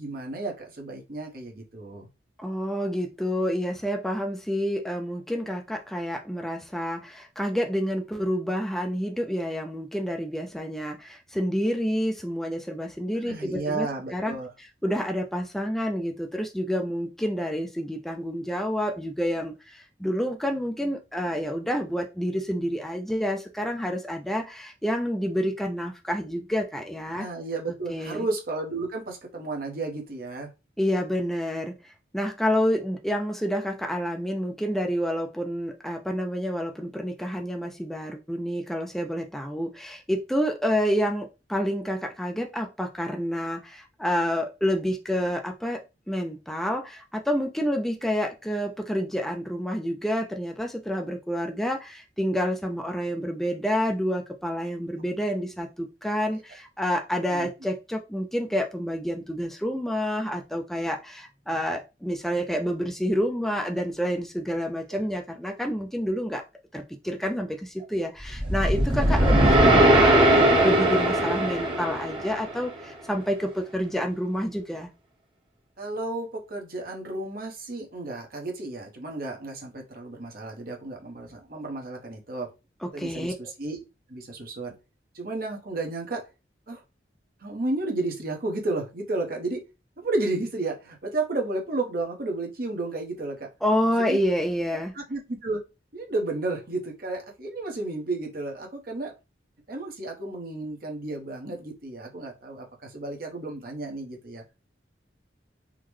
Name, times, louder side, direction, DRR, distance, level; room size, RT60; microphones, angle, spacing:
voice 1, 0.0-2.1 13.2-14.5 27.2-30.5 57.3-57.5 64.9-65.0 75.8-82.5 82.9-83.8 84.1-84.8 85.1-86.2 86.7-86.8 87.4-89.6 90.0-93.5 94.1-94.2 94.9-95.6 95.9-99.1 99.7-104.4, right 2 dB, 55° right, 1 dB, 0.9 m, -32 dB
voice 2, 2.4-27.3 27.9-28.2 30.8-66.4 66.7-74.9 82.8-83.3 93.6-94.9, equal, ahead, 2 dB, 0.3 m, -28 dB
sound 1, 68.3-72.7, right 1 dB, 30° right, 0.9 m, -20 dB
3.7 x 2.1 x 3.1 m, 0.27 s
head